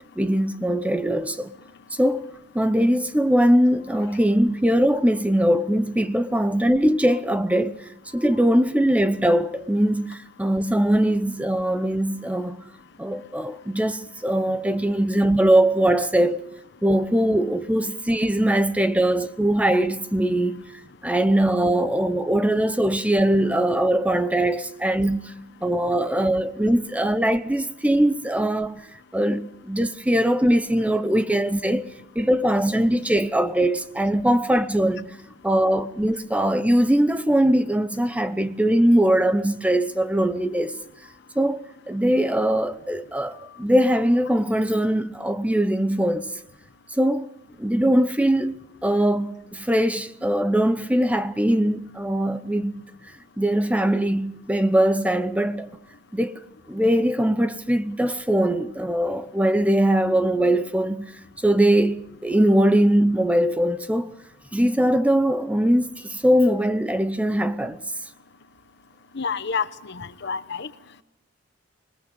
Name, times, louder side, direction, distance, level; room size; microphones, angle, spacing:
voice 1, 0.2-1.6 1.9-2.3 2.5-7.8 8.1-12.6 13.0-16.4 16.8-20.6 21.0-25.3 25.6-28.8 29.1-35.1 35.4-40.8 41.3-41.6 41.9-46.3 47.0-47.3 47.6-48.6 48.8-52.7 53.4-55.7 56.1-56.4 56.7-61.2 61.4-64.1 64.5-67.8, right 1 dB, 5° right, 0.8 m, -21 dB
voice 2, 69.1-70.7, left 5 dB, 60° left, 1.0 m, -29 dB
26.0 x 21.0 x 5.4 m
head